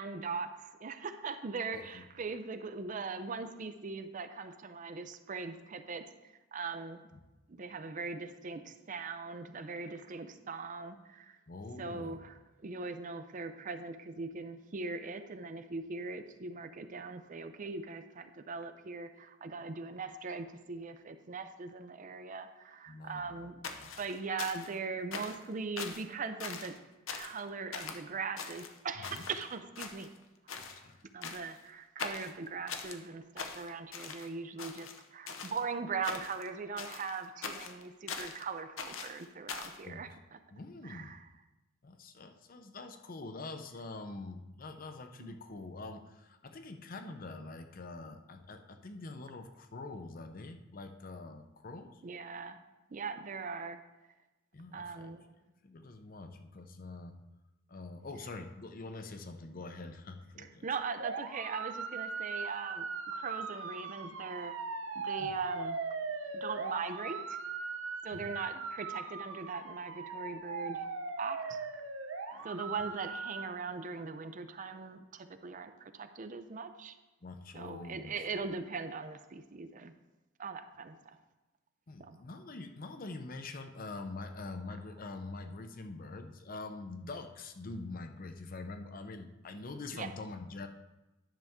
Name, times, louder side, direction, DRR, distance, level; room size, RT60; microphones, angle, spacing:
voice 1, 0.0-6.0 6.5-7.0 7.5-11.4 11.8-26.8 27.1-30.1 31.1-40.4 40.8-41.2 45.2-45.4 47.0-47.1 52.0-52.6 52.9-53.8 54.7-55.2 60.4-64.6 65.0-65.8 66.3-67.4 68.0-71.6 72.3-77.0 77.5-79.9 80.4-81.2 82.0-82.2 89.9-90.1, right 4 dB, 40° right, 9 dB, 0.5 m, -40 dB
voice 2, 1.7-2.0 7.1-7.2 11.5-12.2 22.9-23.4 23.8-23.9 29.1-29.2 30.5-31.0 39.8-40.2 40.5-41.2 41.8-52.0 54.5-55.1 55.6-57.2 57.7-60.7 65.2-65.4 68.1-68.3 77.2-78.5 81.9-90.7, left 3 dB, 45° left, 7 dB, 0.7 m, -45 dB
sound 1, 23.6-24.8 25.1-25.5 25.8-26.1 26.4-26.8 27.1-27.4 27.7-28.0 28.4-29.4 29.7-30.2 30.5-30.8 31.2-31.6 32.0-33.0 33.4-34.3 34.6-35.6 36.0-36.5 36.8-38.4 38.8-39.8, left 5 dB, 85° left, 0.8 m, -42 dB
sound 2, 61.0-73.5, right 4 dB, 80° right, 0.7 m, -39 dB
10.5 x 6.8 x 3.6 m, 1.0 s
head